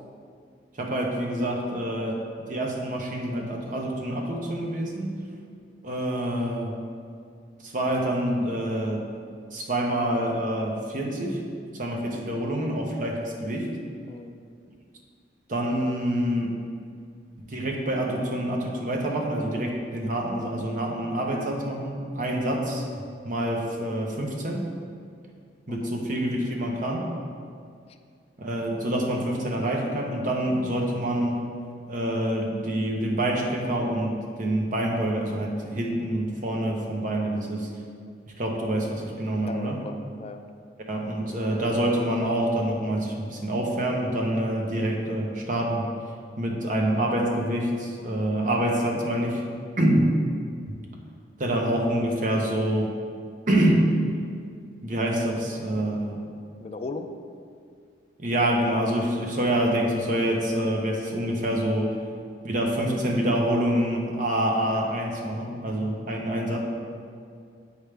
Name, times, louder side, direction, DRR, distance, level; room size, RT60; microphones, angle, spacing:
voice 1, 0.8-2.2 2.5-5.1 5.8-6.7 7.6-9.1 9.5-11.4 11.7-13.7 15.5-16.6 17.5-22.8 23.2-24.6 25.7-27.1 28.4-31.4 31.9-37.7 38.4-39.8 40.9-45.9 46.4-49.4 49.8-50.1 51.4-52.9 53.5-53.9 54.8-56.2 58.2-61.9 62.4-66.6, right 1 dB, 50° right, 0 dB, 0.9 m, -26 dB
voice 2, 39.4-40.4 56.6-57.1, left 3 dB, 35° left, 6 dB, 0.3 m, -37 dB
7.9 x 5.0 x 3.4 m, 2.2 s
head